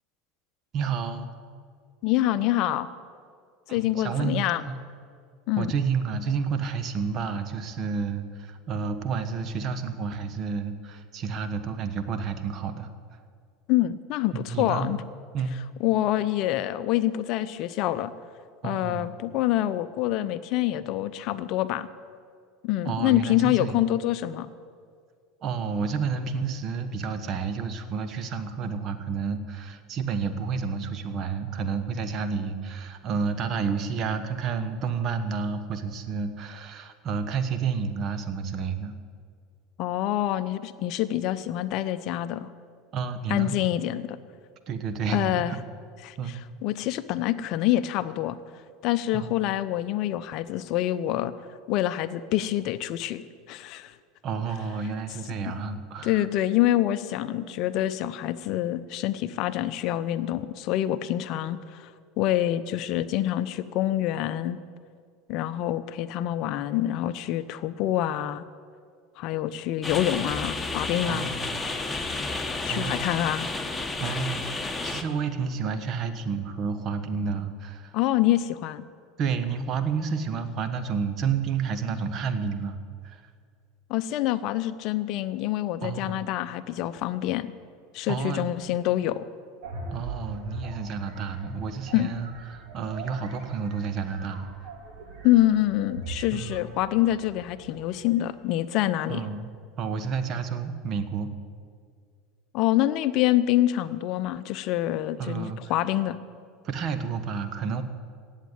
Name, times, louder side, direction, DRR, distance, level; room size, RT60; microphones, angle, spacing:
voice 1, 0.7-1.3 3.7-4.7 5.6-12.9 14.3-14.9 15.3-15.6 18.6-19.1 22.8-23.8 25.4-38.9 42.9-43.5 44.7-45.6 46.2-46.3 49.1-49.3 54.2-56.2 71.0-71.6 72.7-73.1 74.0-74.5 74.8-77.9 79.2-82.8 83.0-83.2 85.8-86.2 88.1-88.5 89.9-94.5 96.3-96.5 99.1-99.5 99.8-101.3 105.2-105.6 106.6-107.8, right 5 dB, 40° right, 9 dB, 1.3 m, -30 dB
voice 2, 2.0-2.9 3.7-4.6 5.5-5.7 13.7-15.0 15.8-18.1 18.6-21.9 22.6-24.5 39.8-42.5 43.3-44.2 45.1-45.6 46.0-48.4 48.8-51.3 51.7-53.2 53.5-53.9 56.0-61.9 62.2-64.6 65.3-68.5 69.2-71.3 72.6-73.5 74.0-74.3 77.9-78.9 83.9-87.5 87.9-89.2 91.9-92.1 95.2-99.2 102.5-106.2, left 13 dB, 50° left, 14 dB, 0.6 m, -26 dB
sound 1, 69.8-75.0, left 3 dB, 10° left, 1.4 m, -31 dB
sound 2, 89.6-98.4, right 3 dB, 55° right, 2.3 m, -41 dB
17.5 x 7.4 x 9.1 m, 2.1 s
figure-of-eight pair, 75°, 0 cm